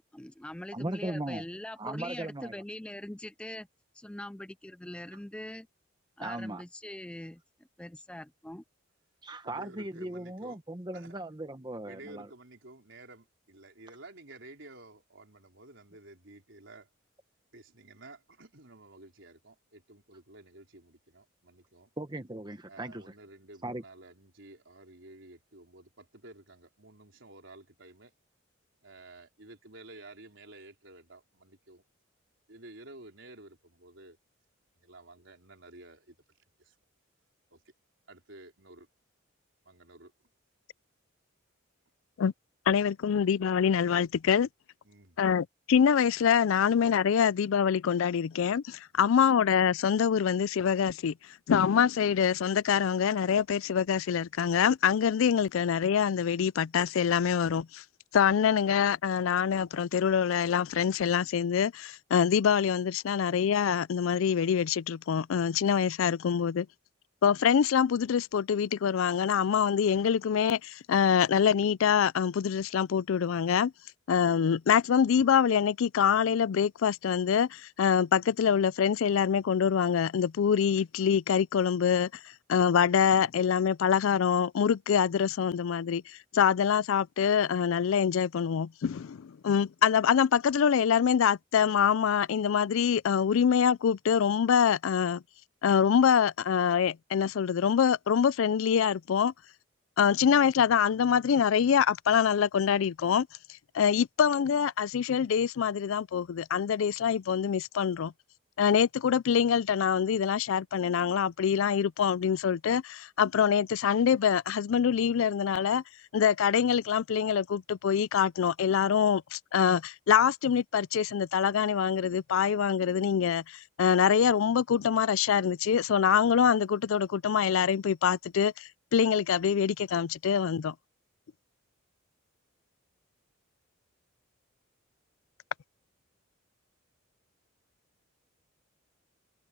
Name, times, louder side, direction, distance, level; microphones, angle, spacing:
voice 1, 0.0-3.7 3.9-5.7 6.2-7.4 7.8-8.6, left 1 dB, 5° left, 0.3 m, -42 dB
voice 2, 0.7-1.4 1.8-2.5 6.2-6.6 9.2-12.3 22.0-23.0 23.6-23.8, right 1 dB, 20° right, 1.0 m, -37 dB
voice 3, 9.4-10.6 10.9-11.2 11.9-16.9 17.5-21.9 22.7-28.1 28.8-31.8 32.5-34.2 34.8-36.2 36.6-36.8 37.5-37.6 38.1-38.9 39.6-40.1 44.8-45.2 48.9-49.3, right 2 dB, 60° right, 4.4 m, -52 dB
voice 4, 42.7-44.5 45.2-51.1 51.5-57.8 58.1-66.7 67.2-73.7 74.1-82.1 82.5-86.0 86.3-95.2 95.6-99.3 100.0-103.3 103.7-108.1 108.6-115.8 116.1-130.7, left 7 dB, 75° left, 0.4 m, -25 dB
head